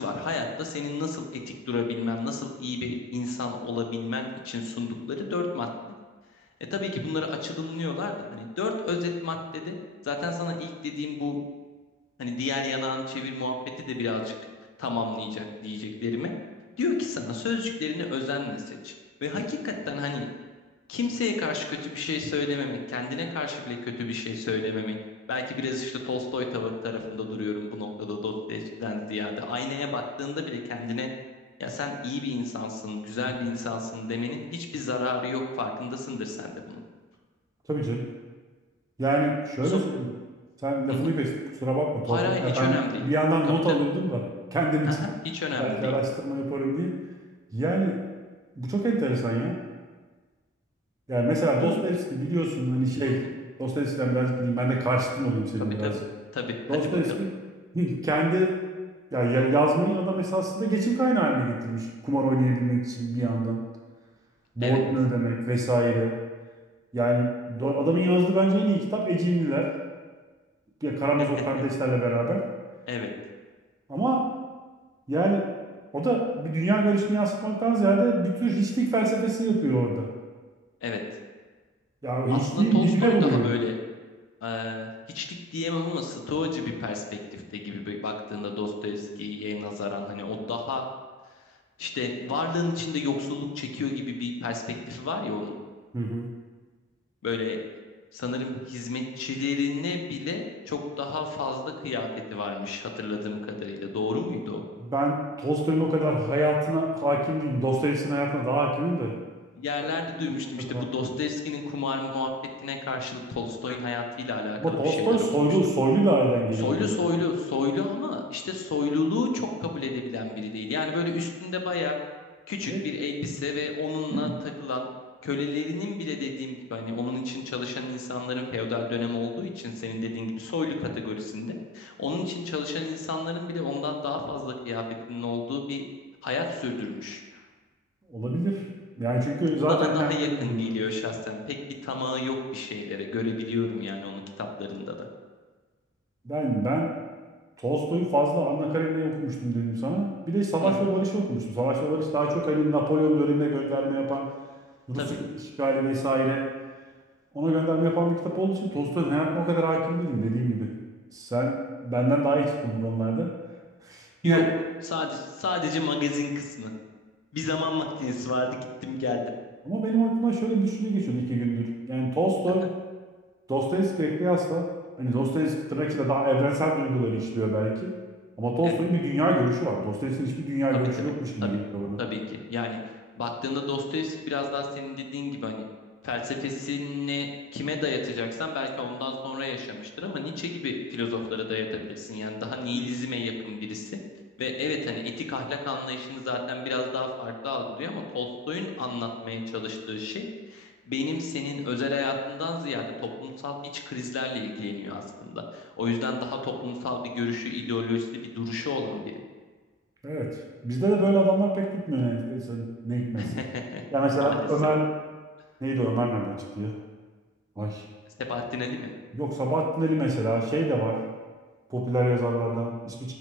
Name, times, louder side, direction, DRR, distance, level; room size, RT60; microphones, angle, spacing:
voice 1, 0.0-5.7 6.7-9.7 10.0-11.4 12.2-14.3 14.8-16.3 16.8-18.9 19.2-20.2 20.9-25.0 25.3-31.1 31.6-36.8 39.7-39.8 40.9-41.1 42.1-43.0 43.4-43.5 44.8-45.9 51.6-51.8 53.0-53.2 55.8-56.0 56.3-57.2 64.6-64.8 71.2-71.3 72.9-73.1 80.8-81.0 82.3-83.8 84.4-84.9 85.1-90.9 91.8-95.6 97.2-97.6 98.1-104.6 109.6-112.3 112.6-115.7 116.6-122.0 122.5-124.9 125.2-135.8 136.2-137.2 139.7-141.6 141.8-145.1 150.6-150.9 154.9-155.2 164.2-164.5 164.8-166.7 167.3-169.3 172.6-172.7 178.6-178.8 180.7-181.0 181.4-181.6 182.0-182.8 183.2-185.6 186.0-187.3 187.5-193.9 194.4-202.9 203.2-209.0 213.2-213.8 214.2-214.5 218.3-218.9, left 4 dB, 80° left, 5 dB, 0.4 m, -31 dB
voice 2, 37.7-38.1 39.0-40.1 40.6-41.3 41.6-44.2 44.5-45.0 45.6-46.9 47.5-48.0 48.6-49.6 51.1-53.2 53.6-55.9 56.7-57.3 57.7-58.5 59.1-63.6 64.6-66.1 66.9-69.7 70.8-72.4 73.9-74.3 75.1-75.4 75.9-80.1 82.0-83.5 95.9-96.3 104.9-109.1 110.2-110.3 110.7-110.9 114.6-116.9 122.7-122.8 124.1-124.3 138.1-138.6 139.0-140.6 146.2-146.9 147.6-154.3 154.9-155.0 155.6-156.4 157.3-160.7 161.1-163.3 163.9-164.4 169.7-172.6 173.5-174.7 175.0-177.9 178.4-182.0 192.7-193.0 210.0-210.3 210.6-213.2 213.9-214.8 215.6-216.7 217.6-217.8 219.1-221.0 221.7-223.1, right 1 dB, 20° right, 0 dB, 0.3 m, -25 dB
4.2 x 2.0 x 2.9 m, 1.3 s
head